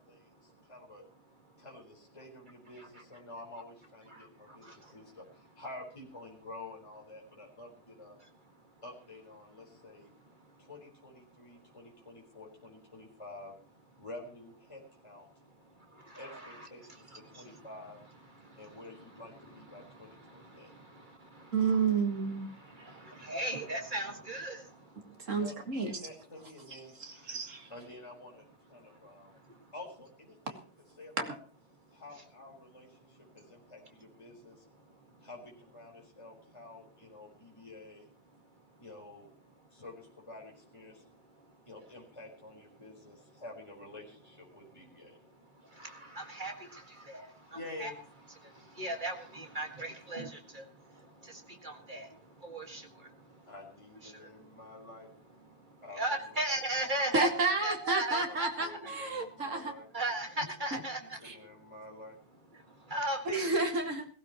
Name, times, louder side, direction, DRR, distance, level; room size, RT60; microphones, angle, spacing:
voice 1, 0.1-1.1 1.6-8.2 8.8-10.1 10.6-13.5 14.0-15.3 16.2-18.0 18.6-20.7 23.1-23.2 25.3-29.3 29.7-31.3 31.9-34.6 35.2-38.1 38.8-39.3 39.7-41.1 41.7-45.2 47.5-48.0 53.5-55.1 55.8-56.3 56.9-57.4 58.3-59.9 60.6-62.2, left 2 dB, 20° left, -4 dB, 4.5 m, -49 dB
voice 2, 16.2-16.7 23.2-24.6 45.8-46.8 47.1-47.3 47.5-47.9 48.8-50.6 51.6-52.1 52.4-52.8 56.0-57.3 57.6-58.8 59.9-61.0 62.9-63.6, right 1 dB, 35° right, 3 dB, 2.0 m, -35 dB
voice 3, 21.5-22.5 25.3-25.9 27.3-27.7 31.2-31.3 57.1-59.7 60.7-60.8 61.2-61.3 63.3-64.1, right 4 dB, 55° right, 4 dB, 2.3 m, -30 dB
21.5 x 15.5 x 3.0 m, 0.37 s
omnidirectional pair, 1.5 m